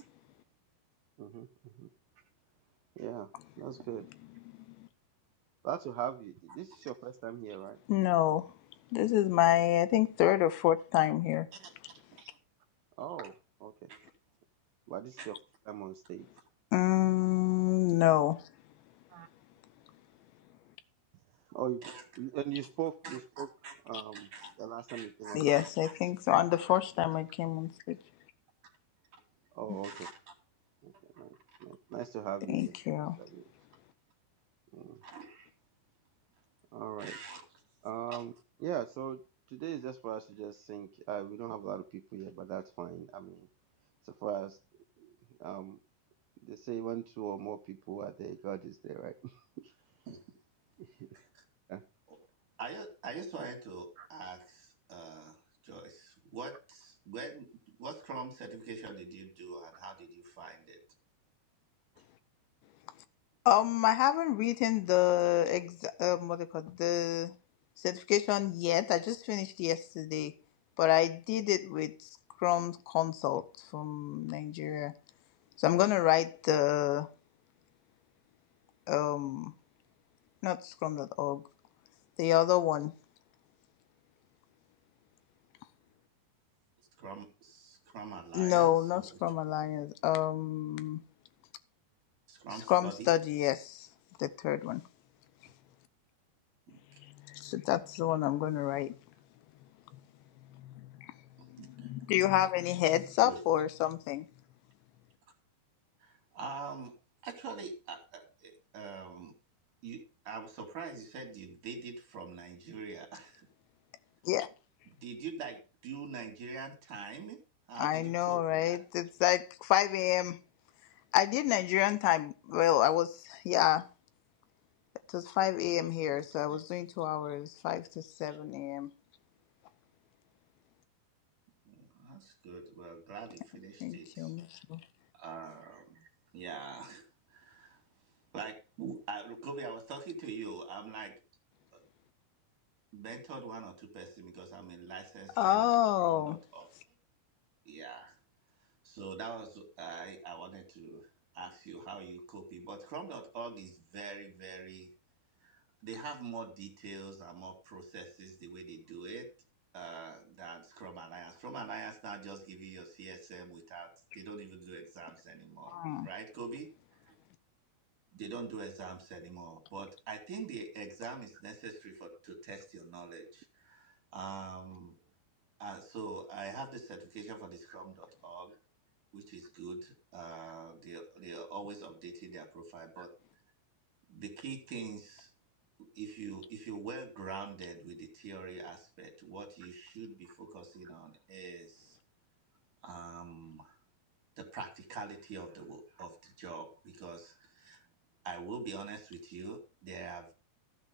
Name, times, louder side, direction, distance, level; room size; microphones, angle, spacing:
voice 1, 3.0-3.3 3.6-4.1 5.6-7.8 13.0-13.3 13.6-13.9 14.9-15.3 15.7-16.3 19.1-19.3 21.5-21.8 22.2-23.5 23.9-24.3 24.6-25.7 29.6-29.9 30.8-31.3 31.6-32.7 33.2-33.4 34.7-35.0 36.7-37.1 37.8-38.3 38.6-39.2 39.5-43.5 44.0-44.6 45.0-45.1 45.4-45.8 46.4-49.7 50.8-51.2 51.7-51.8 54.0-54.1 175.7-175.8 183.0-183.1, right 11 dB, 80° right, 2.1 m, -40 dB
voice 2, 7.9-8.4 8.9-11.5 16.7-18.4 25.3-28.0 32.5-33.2 63.5-67.4 67.8-70.3 70.8-72.1 72.4-74.9 75.6-77.1 78.9-79.5 80.4-81.4 82.2-82.9 88.3-91.0 92.7-93.9 94.2-94.8 97.3-98.9 101.0-101.1 101.5-104.3 114.3-114.5 117.8-120.4 121.1-123.9 125.1-128.9 133.8-134.8 145.4-146.4 165.7-166.1, left 14 dB, 85° left, 3.2 m, -29 dB
voice 3, 23.0-23.8 24.1-24.5 24.9-25.9 29.8-30.1 31.1-31.2 35.0-35.5 37.0-37.5 38.1-38.2 50.1-50.2 51.4-51.5 52.1-52.2 52.6-60.8 87.0-89.2 92.3-93.1 96.7-96.8 101.4-101.9 103.0-103.4 106.0-106.9 107.2-109.3 109.8-113.5 114.9-117.4 117.7-118.8 126.0-126.6 128.3-128.4 131.7-134.6 135.1-136.1 136.3-137.8 138.3-141.2 141.7-141.8 142.9-146.7 147.7-148.2 148.9-151.0 151.3-154.9 155.4-155.5 155.8-159.3 159.7-165.7 166.0-166.7 167.1-167.2 168.1-174.9 175.6-178.6 179.1-183.1 184.1-185.3 185.8-192.0 192.8-193.8 194.4-197.8 198.2-200.3, right 5 dB, 50° right, 3.8 m, -45 dB
14.5 x 7.9 x 5.2 m
omnidirectional pair, 5.0 m